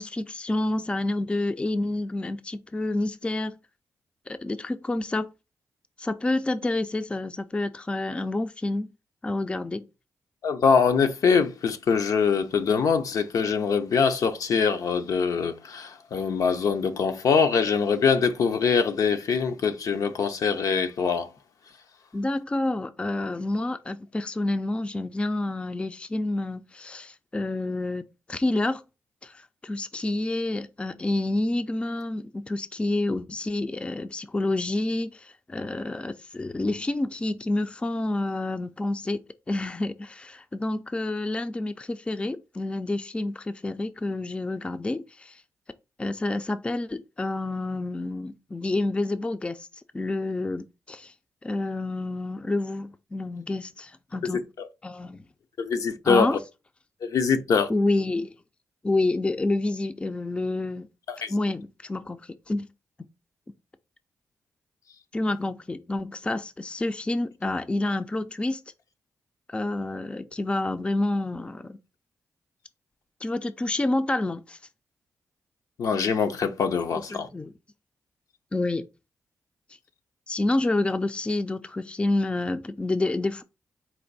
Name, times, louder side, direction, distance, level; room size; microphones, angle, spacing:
voice 1, 0.0-3.6 4.3-5.3 6.0-8.9 9.2-9.8 22.1-28.8 29.2-39.2 39.5-45.4 46.0-49.7 49.9-51.1 51.4-54.4 54.8-55.2 56.0-56.4 57.7-58.3 58.8-60.9 61.3-62.7 65.1-68.6 69.5-71.8 73.2-74.6 77.1-77.5 78.5-78.8 80.3-83.4, left 2 dB, 20° left, 0.4 m, -28 dB
voice 2, 10.4-21.3 54.2-54.4 55.6-56.4 57.0-57.7 61.1-61.3 75.8-77.3, left 5 dB, 70° left, 0.6 m, -23 dB
4.3 x 2.6 x 3.9 m
cardioid pair, 75°, 6 cm